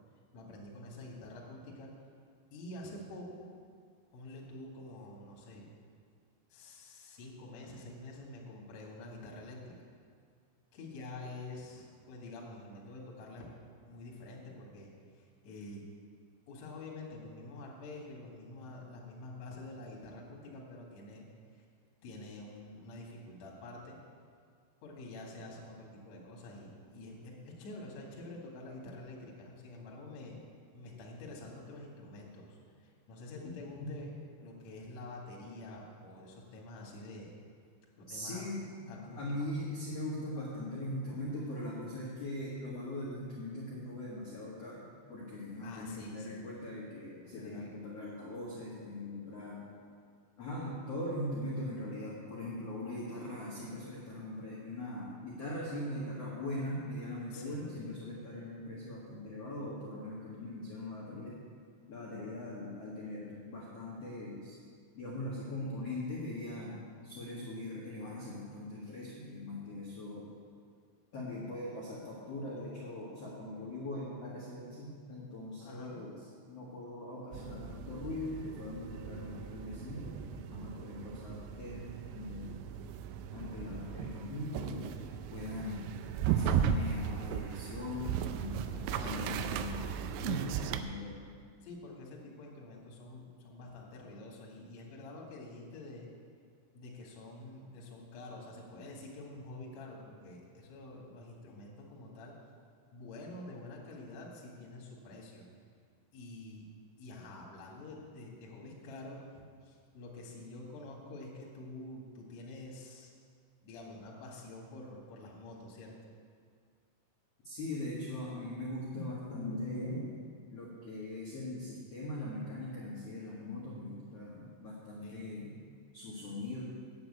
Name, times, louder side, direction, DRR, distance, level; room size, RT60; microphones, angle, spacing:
voice 1, 0.3-2.0 2.5-3.5 4.1-5.7 6.5-9.7 10.7-13.5 13.9-15.8 16.5-21.3 21.6-21.7 22.0-24.0 24.8-30.4 30.7-34.1 34.4-37.5 38.0-38.4 38.9-39.5 45.6-46.4 47.3-47.7 57.3-57.7 75.6-76.0 88.8-89.3 91.6-96.1 96.7-102.3 102.9-105.5 106.1-106.7 107.0-109.3 109.6-113.1 113.6-116.0 125.0-125.3, left 2 dB, 55° left, -2 dB, 2.2 m, -47 dB
voice 2, 33.4-33.9 38.1-38.5 38.8-49.6 50.4-61.4 61.9-64.6 64.9-70.3 71.1-82.6 83.3-85.0 85.3-89.8 90.2-91.2 117.4-120.2 120.5-125.5 125.9-126.6, left 1 dB, 80° left, -6 dB, 1.4 m, -41 dB
sound 1, 77.3-90.8, right 8 dB, 85° right, 3.2 m, -36 dB
8.7 x 8.2 x 8.6 m, 2.1 s
omnidirectional pair, 5.8 m